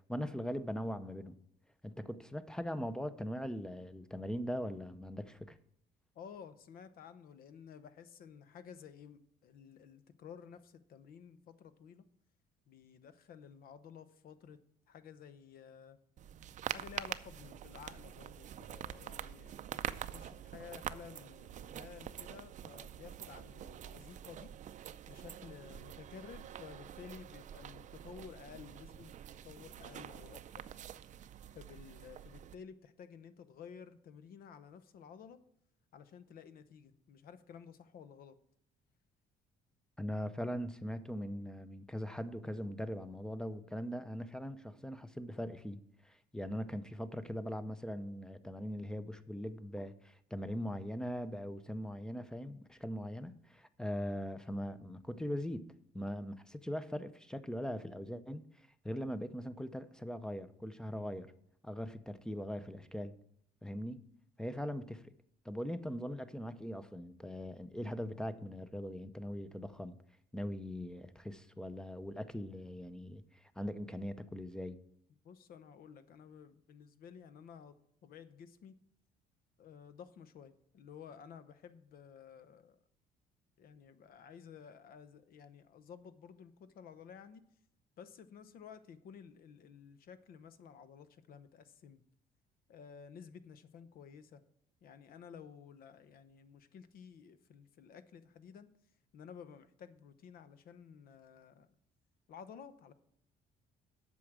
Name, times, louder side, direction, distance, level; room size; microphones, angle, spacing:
voice 1, 0.1-1.4 1.8-5.6 40.0-55.7 55.9-61.3 61.6-63.2 63.6-64.0 64.4-65.1 65.4-70.0 70.3-74.8, equal, 5° left, 0.6 m, -41 dB
voice 2, 6.1-12.0 12.7-14.6 14.9-16.0 16.7-24.5 25.1-29.1 29.4-30.6 31.5-35.4 35.9-38.4 75.2-77.7 78.0-78.7 79.6-82.8 83.6-87.4 88.0-92.0 92.7-94.4 94.8-98.7 99.1-101.7 102.3-102.9, left 7 dB, 60° left, 0.9 m, -53 dB
sound 1, 16.2-32.6, right 10 dB, 45° right, 0.5 m, -46 dB
8.3 x 6.2 x 7.4 m
cardioid pair, 110°, 17 cm